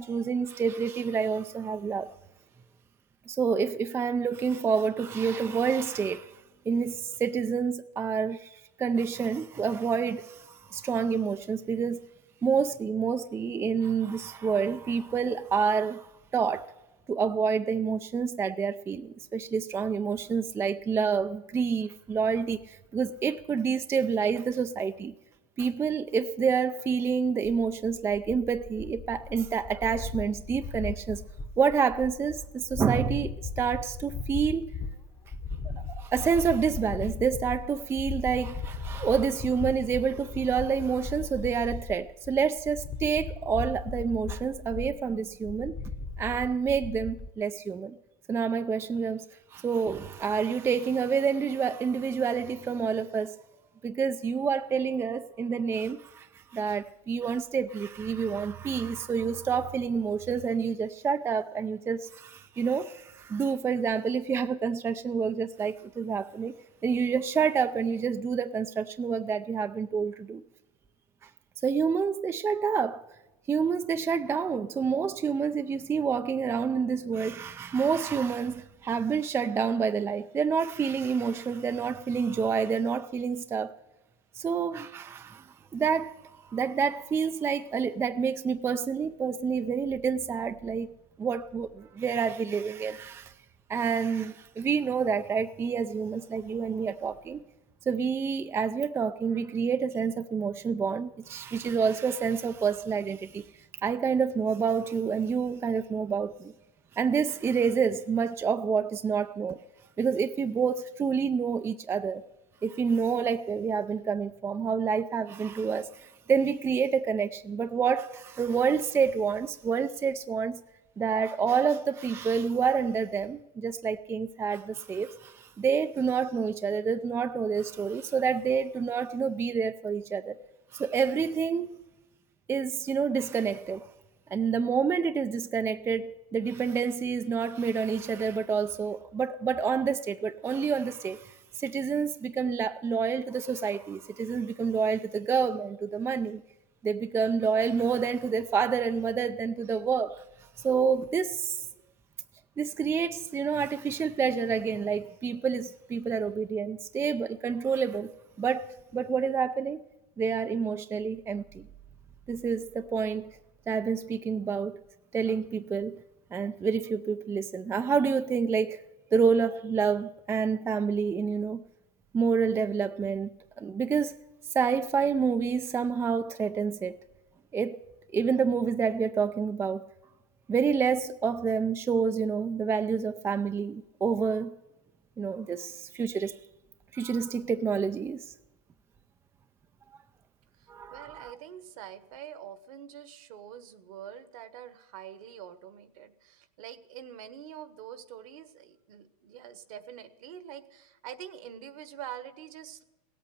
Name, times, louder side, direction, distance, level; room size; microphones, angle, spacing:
voice 1, 0.0-2.1 3.3-6.4 6.7-12.0 12.4-16.1 16.3-16.7 17.1-25.1 25.6-31.2 31.6-34.8 36.0-45.8 46.2-48.0 48.3-53.4 53.8-66.6 66.8-70.4 71.2-71.3 71.6-73.1 73.5-83.7 84.4-85.5 85.7-86.2 86.5-90.9 91.2-93.3 93.7-97.4 97.9-103.4 103.8-106.5 107.0-109.6 110.0-112.3 112.6-120.6 121.0-130.4 130.7-131.8 132.5-133.9 134.3-146.4 146.8-150.2 150.6-151.6 152.6-158.1 158.4-159.8 160.2-161.7 162.3-163.4 163.7-164.8 165.1-166.0 166.3-168.8 169.1-171.6 172.1-173.3 173.6-174.1 174.5-177.0 177.5-177.8 178.1-179.9 180.5-184.5 185.2-186.4 186.9-188.2 190.7-191.3, right 6 dB, 15° right, 0.4 m, -28 dB
sound 1, 27.4-47.3, left 4 dB, 20° left, 0.9 m, -37 dB
voice 2, 190.6-202.8, right 10 dB, 60° right, 1.4 m, -45 dB
17.0 x 8.4 x 10.0 m
hypercardioid pair, 120°, 20 cm